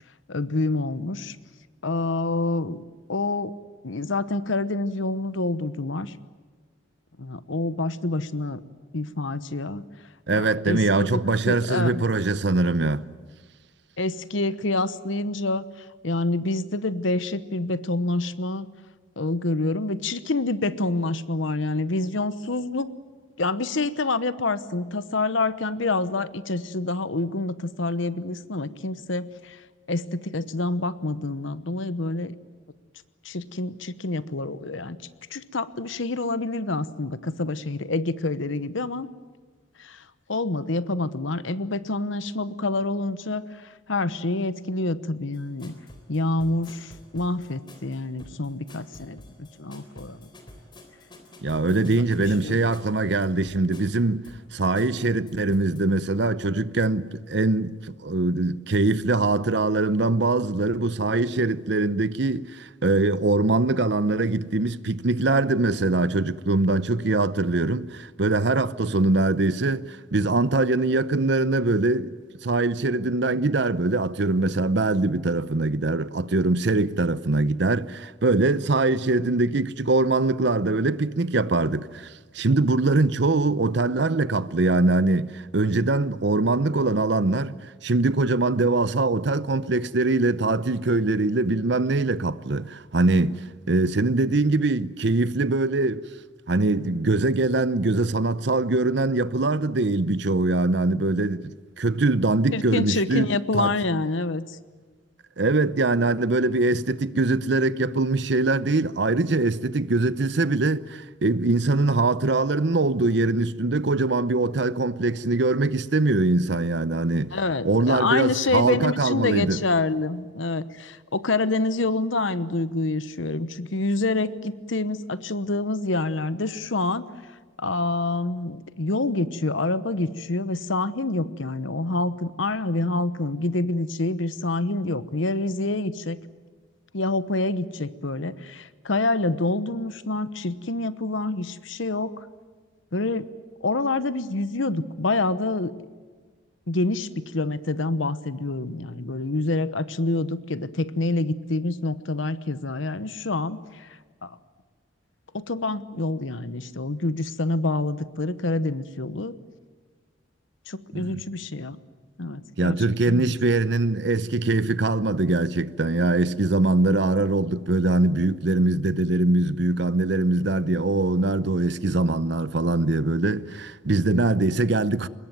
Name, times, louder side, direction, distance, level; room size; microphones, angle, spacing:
voice 1, 0.3-1.4 1.8-2.8 3.1-3.5 3.8-6.1 7.2-8.6 8.9-9.8 10.3-12.0 14.0-15.6 16.0-18.7 19.2-22.9 23.4-29.6 29.9-32.3 33.2-35.0 35.3-39.1 39.8-40.0 40.3-43.4 43.9-45.7 46.1-50.2 52.2-52.6 102.5-104.6 117.3-127.0 127.6-136.2 136.9-142.3 142.9-143.3 143.6-145.7 146.7-153.9 154.2-154.4 155.3-159.4 160.7-161.8 162.2-162.8 163.1-163.2, left 2 dB, 75° left, 1.1 m, -27 dB
voice 2, 10.3-13.1 51.4-54.3 54.5-72.1 72.4-87.5 87.8-93.4 93.7-96.0 96.5-101.5 101.8-103.3 103.5-103.7 105.4-117.4 117.6-119.6 160.9-161.2 162.6-175.1, right 2 dB, 60° right, 0.8 m, -22 dB
sound 1, 45.3-55.8, left 1 dB, 25° left, 3.6 m, -48 dB
25.0 x 21.5 x 9.3 m
head